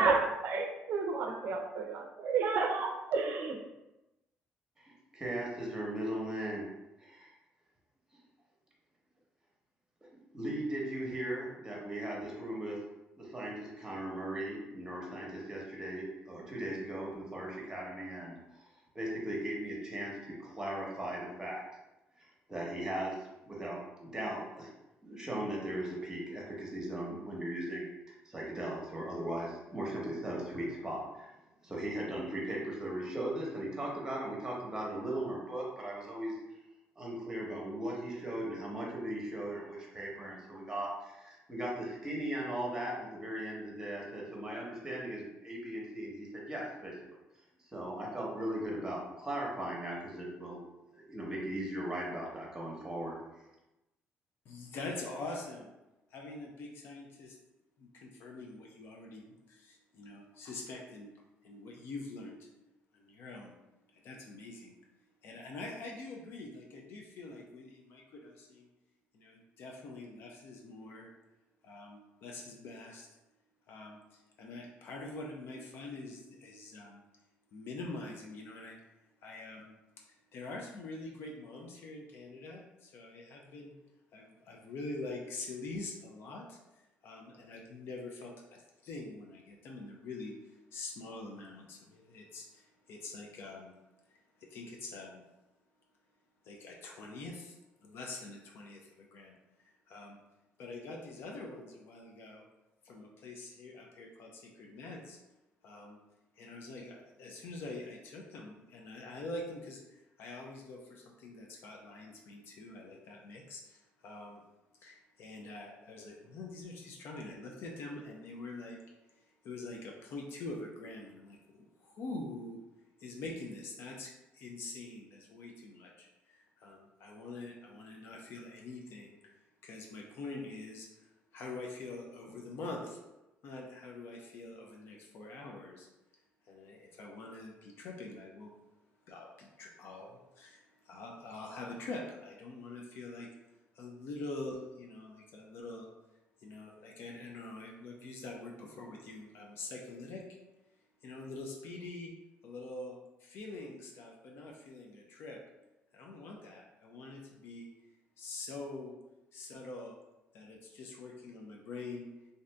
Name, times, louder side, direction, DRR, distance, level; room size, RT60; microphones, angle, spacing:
voice 1, 0.0-3.6, right 4 dB, 60° right, 4 dB, 0.4 m, -31 dB
voice 2, 4.8-6.6 7.0-7.3 10.3-12.8 13.2-18.6 18.9-21.6 22.2-24.7 25.0-31.3 31.6-36.3 37.0-46.9 47.7-50.6 50.9-53.2, right 1 dB, 15° right, -3 dB, 0.9 m, -38 dB
voice 3, 54.5-55.7 56.1-57.4 57.8-61.1 61.4-62.5 62.9-63.6 63.9-64.8 65.2-68.7 69.1-71.1 71.6-73.1 73.7-77.0 77.5-78.8 79.2-83.7 84.1-86.6 87.0-88.3 88.8-93.8 94.5-95.2 96.4-97.6 97.8-100.2 100.6-102.4 102.8-105.2 105.6-106.0 106.4-114.4 114.8-118.8 119.4-121.4 121.8-122.6 123.0-129.2 129.6-133.0 133.4-135.9 136.5-138.6 139.1-143.3 143.7-145.9 146.4-150.3 151.0-152.1 152.4-155.4 155.9-157.7 158.2-158.9 159.3-160.0 160.3-162.1, left 2 dB, 70° left, 0 dB, 0.5 m, -45 dB
2.6 x 2.6 x 3.3 m, 0.98 s
cardioid pair, 120°, 4 cm